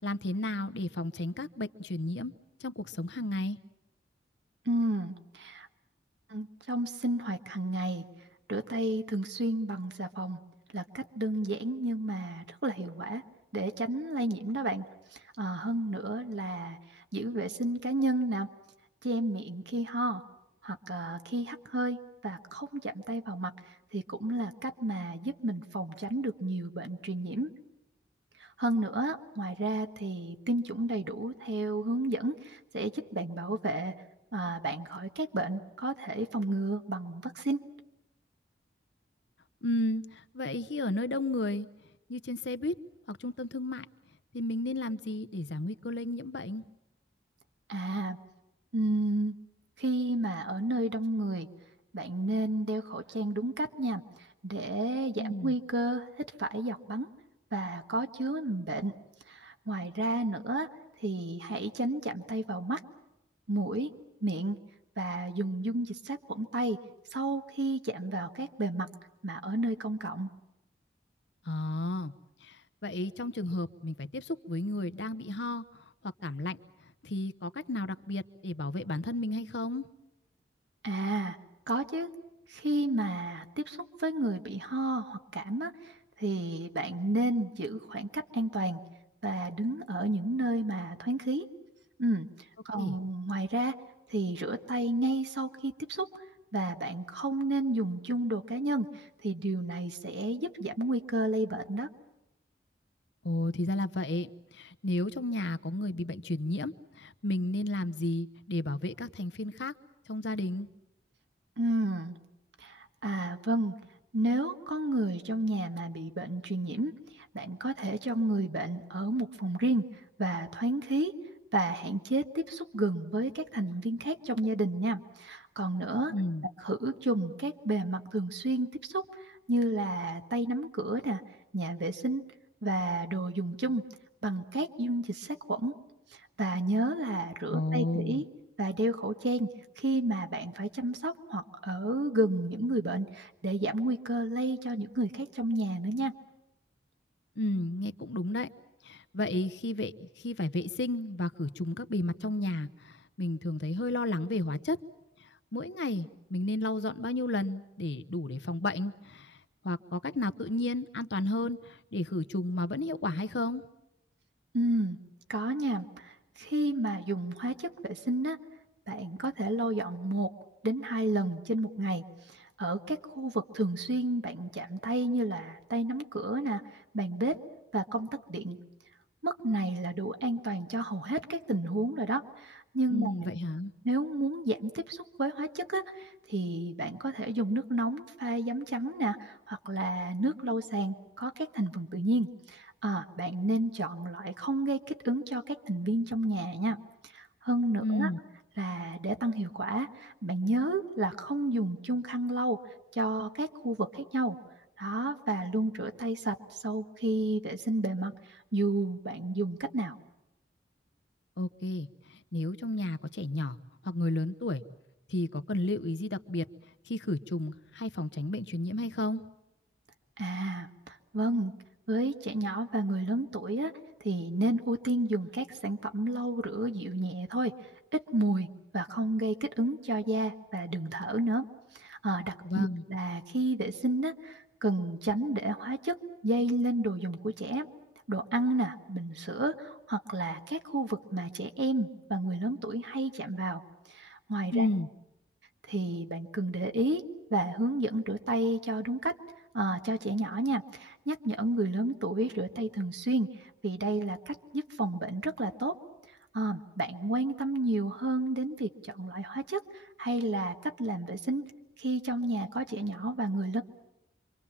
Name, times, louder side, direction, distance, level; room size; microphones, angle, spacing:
voice 1, 0.0-2.3 2.6-3.6 39.6-40.0 40.3-41.7 42.1-42.7 43.1-43.9 44.3-46.6 55.2-55.5 71.5-72.1 72.8-75.6 76.0-76.6 77.0-79.9 92.7-93.0 103.2-104.3 104.6-109.7 110.1-110.7 126.1-126.4 137.5-138.2 147.4-148.5 148.9-149.9 150.2-152.9 153.2-154.8 155.5-159.3 159.6-163.6 182.9-183.7 197.8-198.2 211.4-211.9 212.3-213.6 213.8-214.6 215.1-216.4 216.9-219.2 232.4-232.8 244.5-244.9, left 1 dB, 85° left, 1.0 m, -32 dB
voice 2, 4.6-5.7 6.3-8.0 8.5-10.4 10.7-13.2 13.5-14.8 15.4-18.5 19.0-20.2 20.6-22.0 22.2-23.5 23.9-27.5 28.6-33.9 34.3-37.6 47.7-48.2 48.7-49.3 49.8-51.5 51.9-54.0 54.4-57.1 57.5-58.9 59.3-60.7 61.0-62.8 63.5-63.9 64.2-64.6 65.0-66.8 67.1-68.9 69.2-70.3 80.8-81.4 81.7-82.1 82.5-85.7 86.2-88.8 89.2-91.4 92.0-92.3 92.6-93.7 94.1-96.0 96.5-101.9 111.6-112.1 112.6-113.7 114.1-116.9 117.3-119.8 120.2-121.1 121.5-126.1 126.6-129.0 129.5-131.2 131.5-132.2 132.6-133.8 134.2-135.7 136.4-138.2 138.6-139.5 139.8-146.1 164.5-165.0 165.3-168.4 168.9-170.3 170.6-176.6 176.9-177.4 177.7-178.6 179.2-183.3 183.8-196.8 197.1-198.1 198.6-202.6 202.9-204.4 204.8-208.1 208.5-210.0 220.2-221.5 221.9-223.7 224.0-227.5 227.9-228.5 228.7-231.4 231.8-236.0 236.2-237.7 238.1-243.6 243.9-244.7 245.7-247.0 247.3-249.1 249.5-253.3 253.6-255.7 256.3-261.4 261.8-263.6, right 1 dB, 85° right, 1.6 m, -31 dB
27.0 x 25.0 x 7.3 m
head